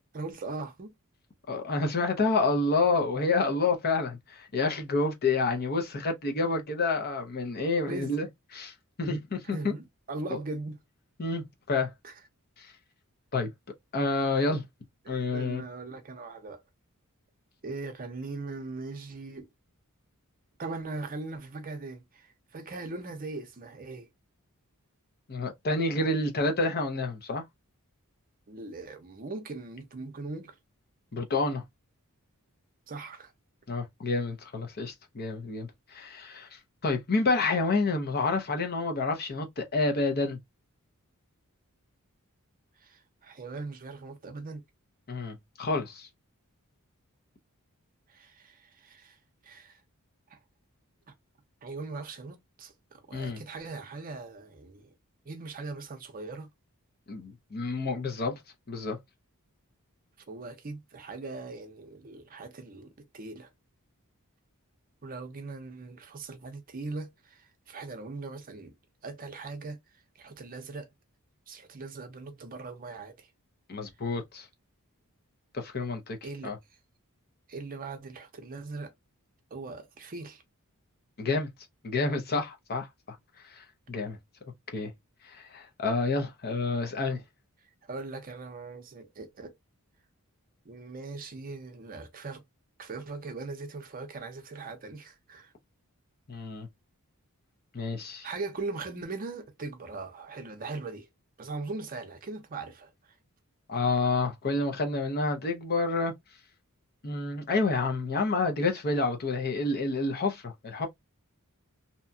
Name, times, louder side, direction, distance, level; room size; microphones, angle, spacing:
voice 1, 0.1-0.9 7.8-8.1 9.4-10.8 12.0-12.2 15.0-16.6 17.6-19.5 20.6-24.1 28.5-30.6 32.9-33.3 42.8-44.6 48.1-49.2 49.4-49.8 50.3-50.4 51.1-51.2 51.6-54.9 55.2-56.5 60.3-63.5 65.0-68.7 69.0-69.8 70.1-70.9 71.5-73.3 76.2-76.6 77.5-78.9 79.5-80.4 87.8-89.5 90.6-92.4 92.8-95.5 98.2-101.1 101.4-103.2, right 3 dB, 40° right, 0.6 m, -40 dB
voice 2, 1.5-8.3 8.5-9.7 10.3-10.4 11.2-11.9 12.6-12.7 13.3-13.5 13.9-14.6 15.1-15.6 25.3-27.4 31.1-31.6 33.7-40.4 45.1-46.1 53.1-53.4 57.1-58.4 58.7-59.0 73.7-74.5 75.5-76.2 76.4-76.6 81.2-81.5 81.8-83.2 83.5-84.2 84.7-84.9 85.2-87.2 96.3-96.7 97.7-98.3 103.7-106.1 107.0-110.9, left 3 dB, 45° left, 0.7 m, -29 dB
2.8 x 2.3 x 2.6 m
head